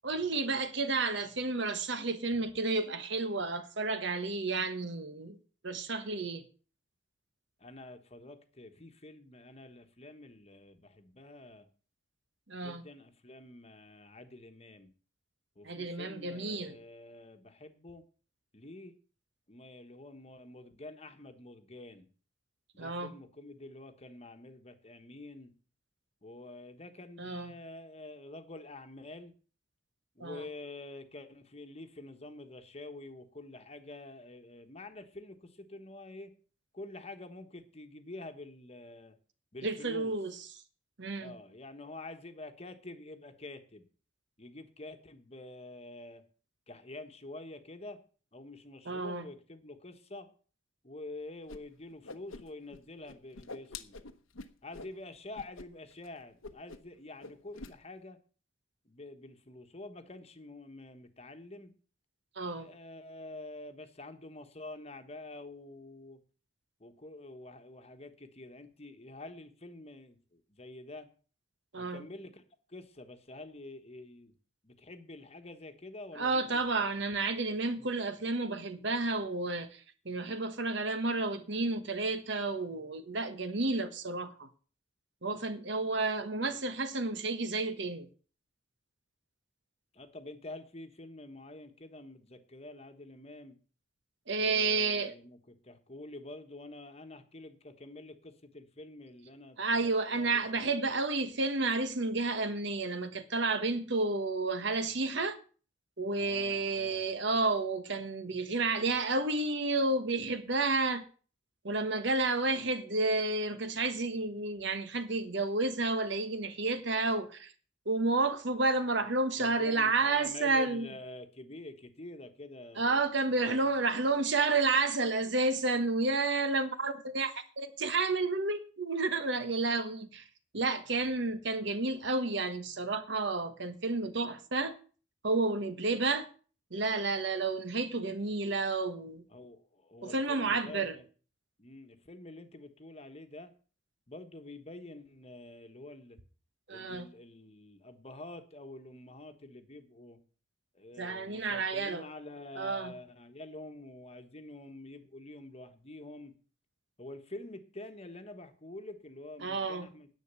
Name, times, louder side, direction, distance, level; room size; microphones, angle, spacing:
voice 1, 0.0-5.4 5.6-6.5 12.5-12.8 15.6-16.7 22.8-23.1 27.2-27.5 30.2-30.4 39.6-40.5 41.0-41.3 48.8-49.3 62.4-62.7 71.7-72.0 76.2-79.8 80.0-84.5 85.2-88.1 94.3-95.1 99.6-105.4 106.0-111.0 111.6-117.5 117.9-120.9 122.8-130.2 130.5-134.8 135.2-136.3 136.7-139.2 140.0-141.0 146.7-147.1 151.0-152.1 152.5-152.9 159.4-159.9, right 3 dB, 60° right, 1.2 m, -31 dB
voice 2, 7.6-11.7 12.5-14.9 15.6-18.0 18.5-18.9 19.5-22.1 22.7-25.5 26.2-29.3 30.1-36.3 36.7-39.1 39.5-40.1 41.2-43.9 44.4-46.2 46.7-48.0 48.3-50.3 50.8-54.0 54.6-58.2 58.8-61.7 62.6-66.2 66.8-71.1 71.7-72.4 72.7-74.3 74.6-76.6 77.8-77.9 89.9-93.6 94.4-100.7 106.1-107.1 119.4-123.0 123.9-124.1 139.3-141.0 141.6-143.5 144.1-146.2 146.7-150.2 150.7-156.4 157.0-160.1, left 2 dB, 30° left, 1.3 m, -47 dB
Whoosh swoosh swish, 51.5-51.6 51.9-52.8 53.0-54.9 55.3-55.7 55.9-56.1 56.4-56.9 57.2-57.7, left 3 dB, 90° left, 1.0 m, -46 dB
10.0 x 8.5 x 6.8 m
head